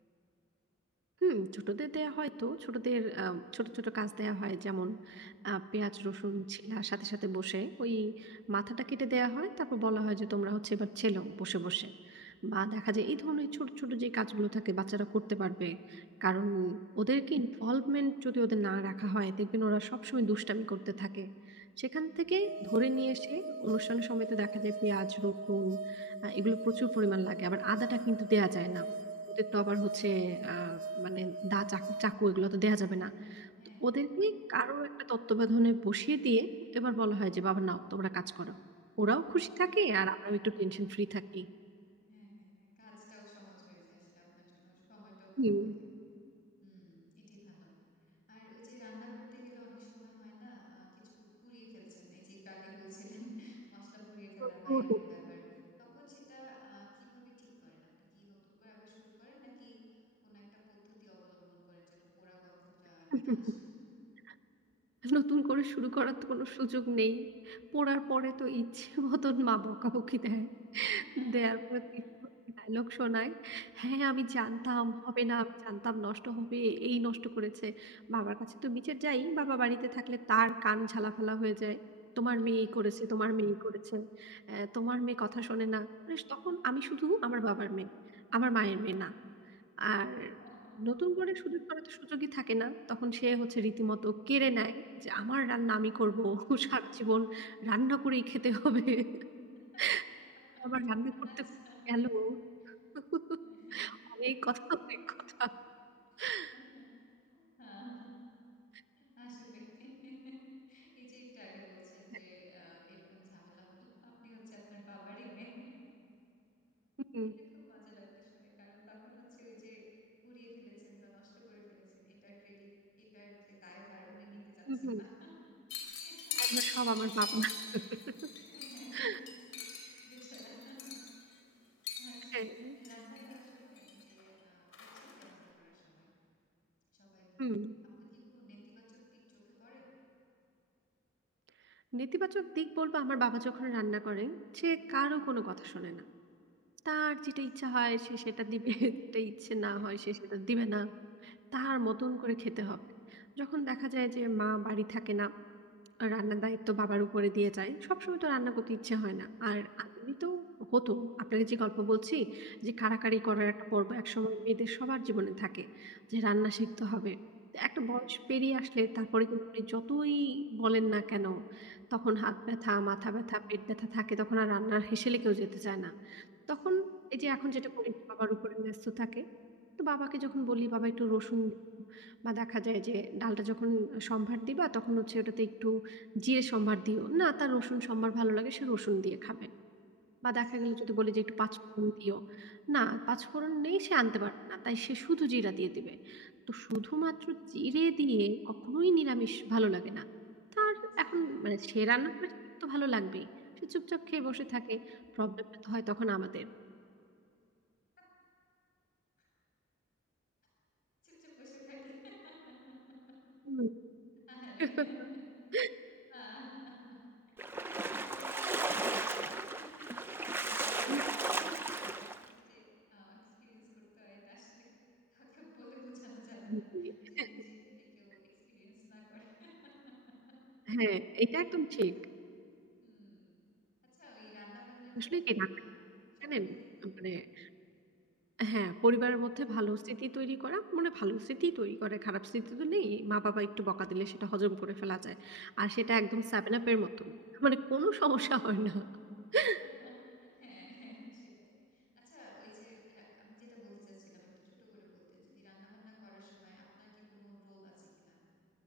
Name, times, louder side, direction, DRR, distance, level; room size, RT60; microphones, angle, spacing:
voice 1, 1.2-21.3 21.6-28.9 29.4-33.5 33.8-38.6 39.0-41.5 45.4-45.7 54.4-55.0 63.1-63.5 65.0-72.0 72.6-81.8 82.2-87.9 88.3-89.1 89.8-90.4 90.8-99.2 99.8-100.0 100.6-101.1 101.9-102.4 102.9-103.4 103.7-103.9 104.2-104.8 105.4-105.5 106.2-106.5 117.1-117.3 124.7-125.0 126.5-128.1 129.0-129.2 132.3-132.8 137.4-137.8 141.9-146.0 146.8-150.0 150.3-150.9 151.2-152.8 153.4-155.3 156.0-160.5 160.7-167.2 167.5-179.3 179.8-181.5 181.9-189.5 190.2-200.1 200.6-202.3 202.6-203.3 203.7-205.3 205.6-206.5 213.5-213.7 214.6-214.9 215.5-215.7 220.9-221.0 226.5-227.3 230.7-231.9 235.0-235.5 236.2-236.6 236.8-237.5 238.4-247.2 247.4-248.8 249.3-249.6, right 3 dB, 55° right, 13 dB, 0.8 m, -33 dB
voice 2, 22.0-22.6 24.2-24.3 28.1-28.2 33.5-34.0 38.9-39.1 40.7-40.9 42.1-45.5 46.6-47.7 48.1-55.4 55.8-59.8 60.2-63.5 70.9-71.5 72.0-72.1 74.3-74.5 82.3-82.6 85.2-85.3 86.7-86.8 90.2-90.8 93.6-93.7 95.7-95.8 98.3-98.4 99.7-100.0 100.3-100.7 101.2-101.8 102.6-102.7 103.4-103.9 104.4-104.9 106.1-106.2 106.5-108.1 109.0-110.4 110.7-115.5 117.4-119.8 120.2-122.7 123.0-125.4 126.0-127.0 128.5-131.0 132.0-132.5 132.8-136.1 136.9-137.5 138.0-139.9 145.1-145.3 149.7-149.9 151.6-151.8 158.6-158.9 163.0-163.3 166.7-166.8 168.0-168.3 176.4-177.5 180.2-180.5 190.2-190.7 193.0-193.2 200.7-201.3 204.0-204.3 208.0-208.1 209.2-209.3 211.0-213.2 214.3-215.2 216.1-217.0 218.0-219.9 220.4-224.7 225.1-230.4 231.7-231.8 232.8-233.4 233.8-235.8 236.1-237.0 241.4-241.6 245.9-246.2 249.6-249.9 250.2-258.2, equal, 45° left, -1 dB, 7.1 m, -55 dB
sound 1, 22.4-32.1, right 3 dB, 75° right, 1.1 m, -40 dB
sound 2, 125.7-129.0 129.3-131.3 131.8-132.4 132.8-133.4 133.8-134.3 134.7-135.3, left 6 dB, 85° left, 4.9 m, -40 dB
Splash splatter, 217.4-222.2, right 2 dB, 10° right, 0.7 m, -36 dB
26.0 x 24.0 x 9.3 m, 2.5 s
head